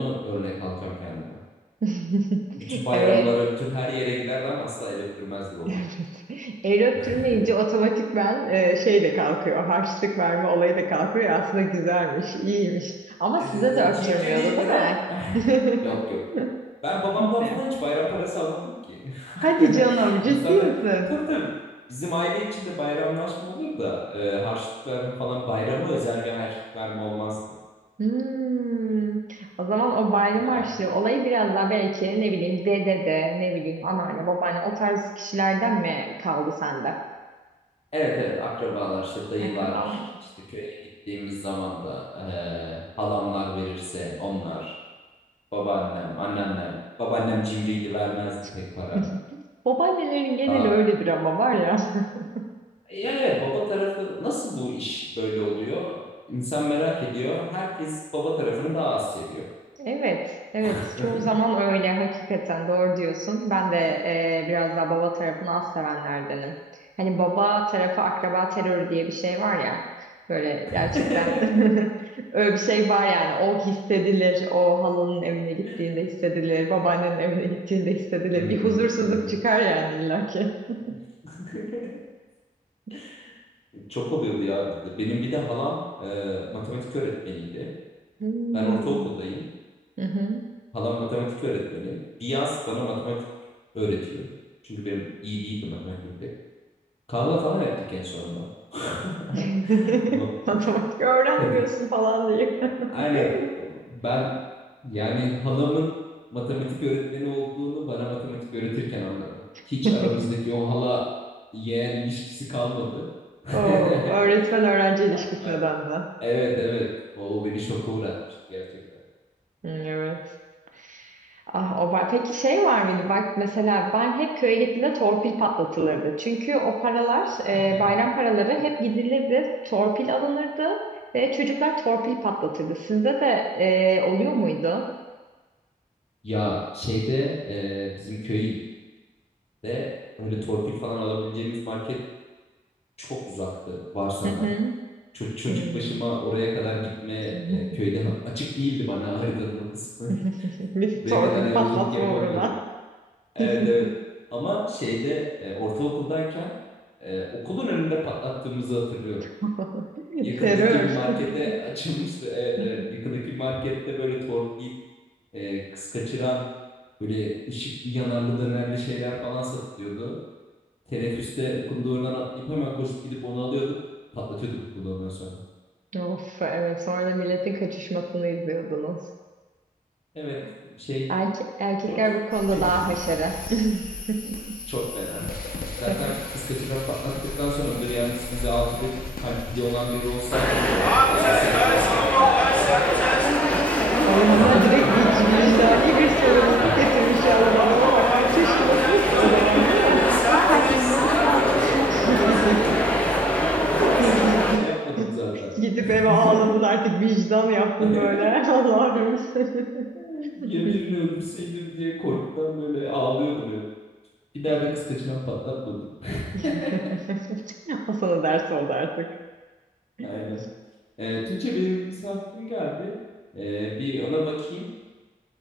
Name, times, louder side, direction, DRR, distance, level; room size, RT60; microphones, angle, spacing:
voice 1, 0.0-1.4 2.7-5.8 7.0-7.4 13.4-15.4 15.8-16.2 16.8-20.7 21.1-21.5 21.9-27.4 30.3-30.7 37.9-40.0 40.5-40.8 41.1-44.8 45.5-49.0 50.4-50.7 52.9-59.4 60.6-61.4 63.8-63.9 70.7-71.7 75.6-75.9 78.4-79.3 81.2-81.9 82.9-83.3 83.7-87.7 88.5-89.5 90.7-93.2 93.7-94.3 94.7-96.3 97.1-100.3 100.6-100.8 101.4-101.6 102.9-104.4 104.8-105.9 106.3-111.1 111.5-113.1 113.4-114.7 115.1-115.6 116.2-118.1 118.5-118.6 118.9-119.0 127.3-127.9 136.2-138.6 139.6-139.9 140.2-142.0 143.0-144.5 145.1-150.1 151.0-152.5 153.3-153.9 154.3-156.5 157.0-159.2 160.2-164.8 165.3-166.5 167.0-170.2 170.9-173.7 174.1-175.4 180.1-180.4 180.8-181.1 181.9-182.1 182.5-182.8 184.7-185.3 185.8-188.9 189.2-192.8 193.6-195.8 196.3-196.7 199.2-200.1 200.4-203.1 203.5-206.5 207.8-208.3 209.9-213.7 214.3-216.9 220.0-220.4 221.0-222.9 223.3-224.7, equal, 45° left, -4 dB, 1.0 m, -28 dB
voice 2, 1.8-3.3 5.7-15.0 15.3-16.0 16.3-16.5 17.2-17.6 19.4-21.1 28.0-36.9 39.4-40.0 48.9-49.1 49.7-52.3 59.8-60.2 60.5-60.8 61.0-66.5 67.0-69.8 70.3-70.9 71.1-71.9 72.3-80.5 88.2-89.1 90.0-90.4 99.3-100.2 100.5-103.5 109.8-110.1 113.5-116.1 119.6-120.2 120.8-121.1 121.5-130.8 131.1-134.8 144.2-144.7 145.5-146.0 147.3-147.6 150.1-152.5 153.4-153.7 159.4-159.8 160.1-160.9 162.6-162.7 175.9-179.0 181.1-181.3 181.6-183.8 184.1-184.5 185.9-186.1 194.1-200.0 200.3-200.6 201.6-202.8 203.8-204.6 205.0-205.1 205.6-209.9 210.4-210.7 214.5-214.8 216.3-216.8 217.1-219.1 220.0-220.1, right 3 dB, 60° right, 4 dB, 0.5 m, -23 dB
sound 1, 182.3-191.9, left 3 dB, 80° left, 0.5 m, -35 dB
sound 2, 190.3-204.6, equal, 10° left, 0.4 m, -21 dB
3.7 x 3.2 x 4.1 m, 1.2 s
wide cardioid pair, 45°, 15 cm